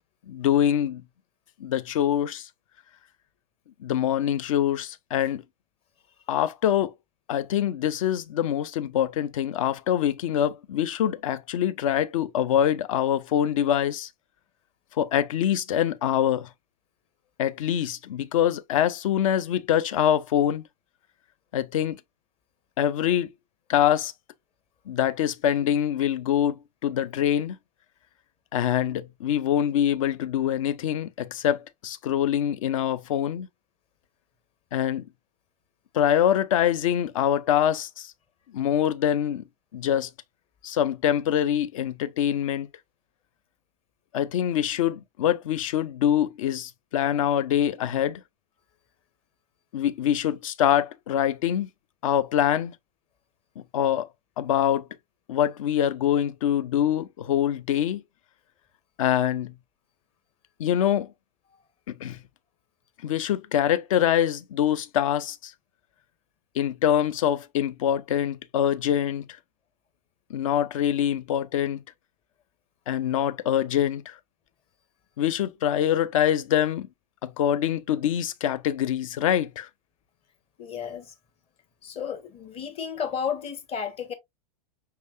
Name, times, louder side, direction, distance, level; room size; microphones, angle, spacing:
voice 1, 0.3-1.0 1.6-2.5 3.8-5.4 6.3-6.9 7.3-14.1 15.0-16.5 17.4-20.6 21.5-22.0 22.8-23.3 23.7-24.1 24.9-27.6 28.5-33.5 34.7-35.0 35.9-38.1 38.5-39.4 39.7-40.1 40.6-42.7 44.1-48.2 49.7-51.7 52.0-52.7 53.7-54.1 54.4-54.9 55.3-58.0 59.0-59.5 60.6-61.1 61.9-62.2 63.0-65.5 66.5-69.3 70.3-71.8 72.9-74.1 75.2-76.9 77.2-79.7, left 10 dB, 55° left, 0.6 m, -24 dB
voice 2, 80.6-81.1 81.8-84.1, left 7 dB, 30° left, 1.1 m, -32 dB
5.6 x 3.2 x 2.5 m
figure-of-eight pair, 95°, 21 cm